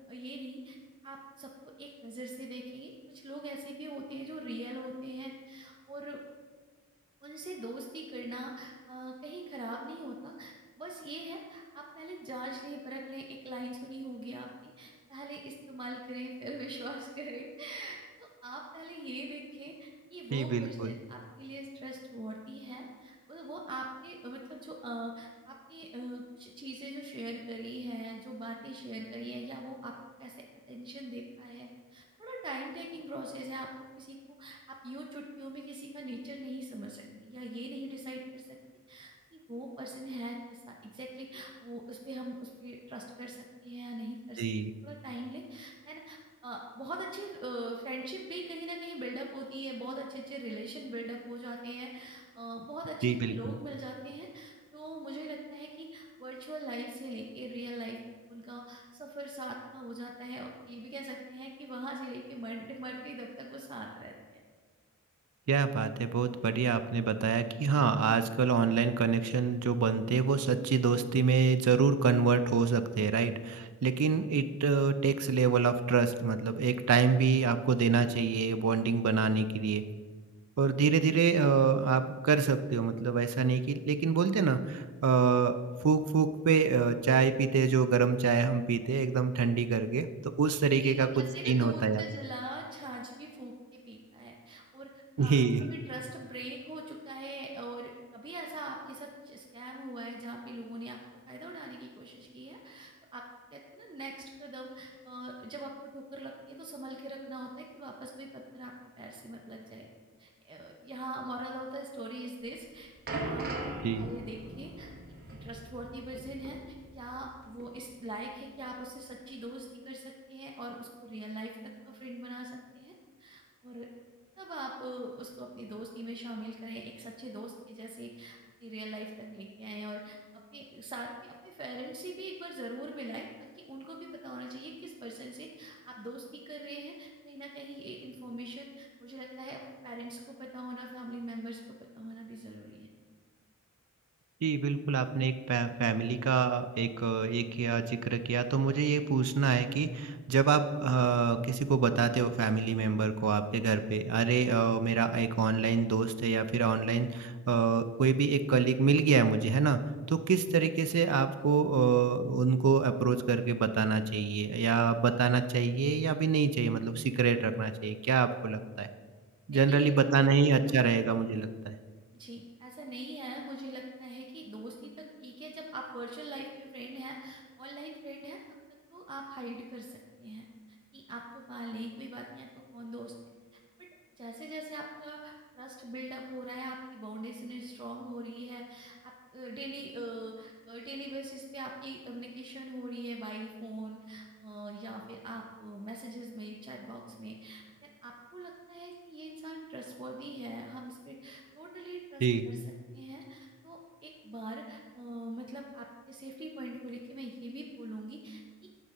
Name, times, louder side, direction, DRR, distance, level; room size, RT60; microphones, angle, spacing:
voice 1, 0.1-0.8 1.0-6.2 7.2-33.7 34.0-38.6 38.9-44.5 44.8-58.0 58.3-64.4 90.8-95.3 95.7-109.9 110.2-112.9 113.2-113.5 113.9-114.9 115.3-116.6 116.9-122.9 123.2-123.9 124.4-142.9 169.5-170.2 170.6-170.8 172.1-178.4 178.9-180.5 180.9-183.1 183.5-183.9 184.2-202.6 202.9-208.7, right 1 dB, 20° right, 0 dB, 0.6 m, -43 dB
voice 2, 20.3-20.9 44.4-44.7 53.0-53.5 65.5-79.8 80.6-90.1 90.4-92.0 95.2-95.6 113.8-114.1 144.4-159.8 160.1-168.9 169.5-171.7 202.2-202.5, right 5 dB, 80° right, 12 dB, 0.4 m, -27 dB
sound 1, 112.5-117.3 117.6-117.8 118.5-118.6, right 2 dB, 45° right, 1.1 m, -40 dB
9.3 x 6.7 x 3.6 m, 1.5 s
head